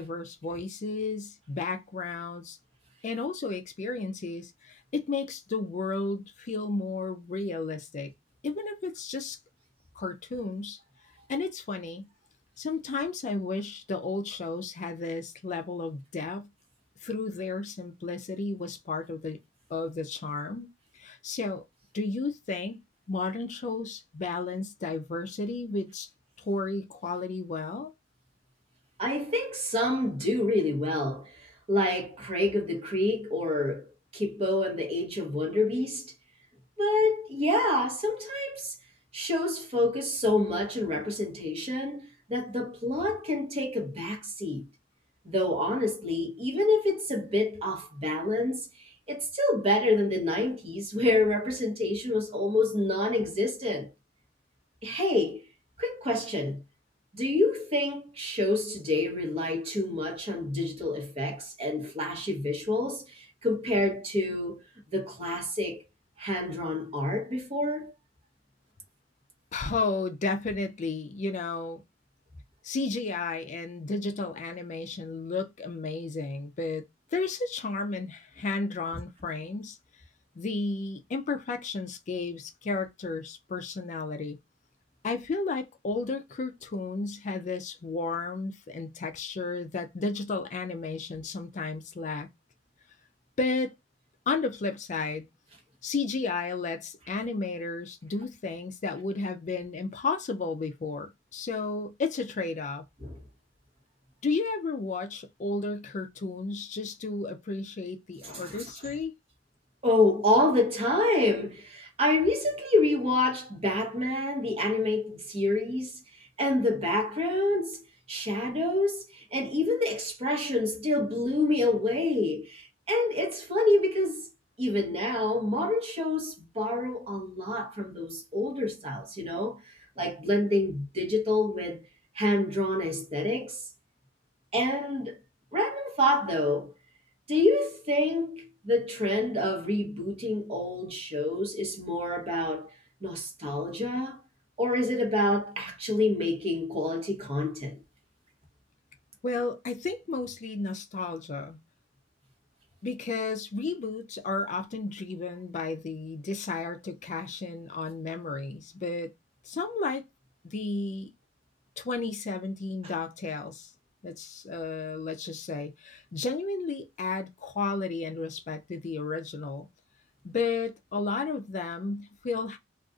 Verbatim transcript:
diverse voices, backgrounds, and also experiences, it makes the world feel more realistic, even if it's just cartoons. And it's funny. Sometimes I wish the old shows had this level of depth through their simplicity was part of the of the charm. So, do you think modern shows balance diversity with story quality well? I think some do really well, like Craig of the Creek or Kippo and the Age of Wonder Beast. But yeah, sometimes shows focus so much on representation that the plot can take a backseat. Though honestly, even if it's a bit off balance, it's still better than the nineties where representation was almost non existent. Hey, quick question. Do you think shows today rely too much on digital effects and flashy visuals compared to the classic hand drawn art before? Oh, definitely. You know, C G I and digital animation look amazing, but there's a charm in hand drawn frames. The imperfections gives characters personality. I feel like older cartoons had this warmth and texture that digital animation sometimes lack. But on the flip side, C G I lets animators do things that would have been impossible before. So it's a trade off. Do you ever watch older cartoons just to appreciate the artistry? Oh, all the time. I recently rewatched Batman, the animated series, and the backgrounds, shadows, and even the expressions still blew me away. And it's funny because even now, modern shows borrow a lot from those older styles, you know, like blending digital with hand drawn aesthetics. And random thought though, do you think the trend of rebooting old shows is more about nostalgia or is it about actually making quality content? Well, I think mostly nostalgia because reboots are often driven by the desire to cash in on memories, but some like the twenty seventeen DuckTales, let's uh, let's just say, genuinely add quality and respect to the original. But a lot of them feel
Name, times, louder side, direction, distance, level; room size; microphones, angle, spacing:
voice 1, 0.0-2.6 3.0-8.1 8.4-9.4 10.0-10.8 11.3-12.1 12.6-16.5 17.0-19.4 19.7-20.7 20.9-21.6 21.9-22.8 23.1-26.1 26.4-27.9 69.5-71.8 72.6-76.8 77.1-79.8 80.4-84.4 85.0-92.3 93.4-93.8 94.3-95.3 95.8-102.8 104.2-109.1 149.2-151.6 152.8-159.1 159.4-160.0 160.4-161.1 161.8-163.7 164.0-169.7 170.2-172.6, left 3 dB, 40° left, 0.4 m, -33 dB
voice 2, 29.0-33.9 34.1-36.1 36.8-38.7 39.1-44.6 45.2-53.9 54.8-55.4 55.8-56.6 57.1-64.6 64.9-65.8 66.2-67.9 103.0-103.1 108.2-108.7 109.8-116.0 116.4-117.8 118.1-124.3 124.6-131.9 132.1-133.6 134.5-135.2 135.5-136.7 137.3-142.7 143.0-144.2 144.6-147.8, left 2 dB, 35° right, 1.0 m, -28 dB
2.5 x 2.3 x 3.5 m
head